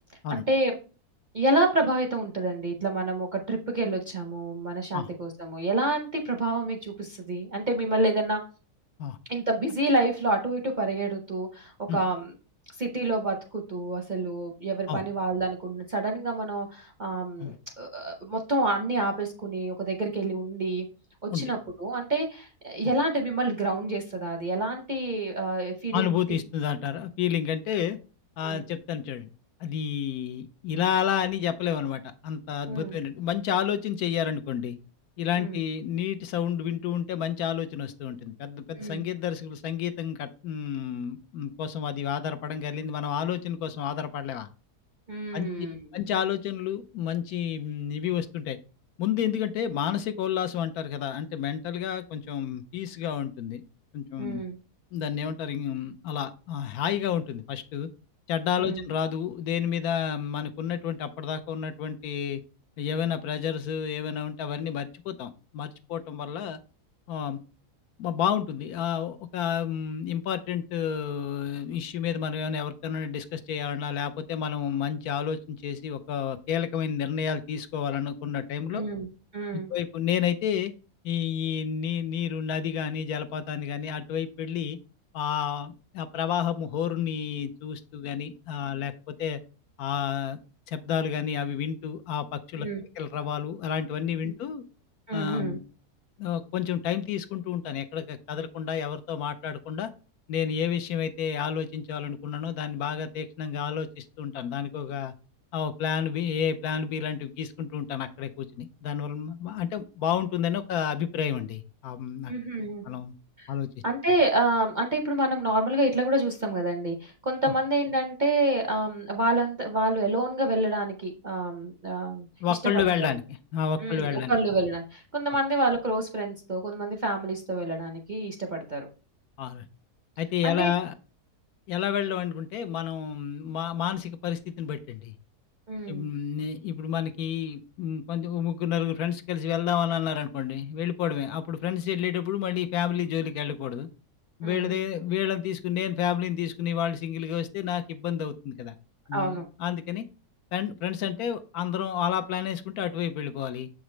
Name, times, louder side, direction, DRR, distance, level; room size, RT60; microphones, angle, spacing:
voice 1, 0.3-0.7 1.3-8.4 9.3-12.3 12.8-20.8 21.2-26.2 28.4-28.6 32.7-33.0 35.4-35.6 38.7-39.0 45.1-45.9 54.2-54.5 58.6-58.8 78.7-79.1 79.3-79.7 92.6-92.8 94.2-94.3 95.1-95.6 112.3-112.8 113.4-113.5 113.8-123.1 123.8-128.9 130.4-130.7 135.7-136.1 144.4-144.8 149.1-149.4, right 2 dB, 45° right, 2 dB, 0.6 m, -28 dB
voice 2, 25.9-28.0 28.4-29.3 29.6-34.8 35.2-44.5 45.3-45.7 45.9-48.6 49.0-53.6 53.9-54.4 54.9-57.9 58.3-62.4 62.8-66.6 67.1-67.4 68.0-78.8 79.5-80.7 81.0-84.8 85.1-89.4 89.8-90.4 90.7-92.7 93.0-94.6 95.1-95.6 96.2-99.9 100.3-105.1 105.5-112.3 112.9-113.1 113.5-113.7 117.5-117.6 122.4-123.2 123.5-124.3 129.4-129.6 130.2-130.9 131.7-135.1 135.9-143.9 144.4-148.7 149.1-150.0 150.5-153.7, left 9 dB, 75° left, 11 dB, 1.1 m, -30 dB
7.1 x 5.0 x 3.2 m, 0.35 s
omnidirectional pair, 1.7 m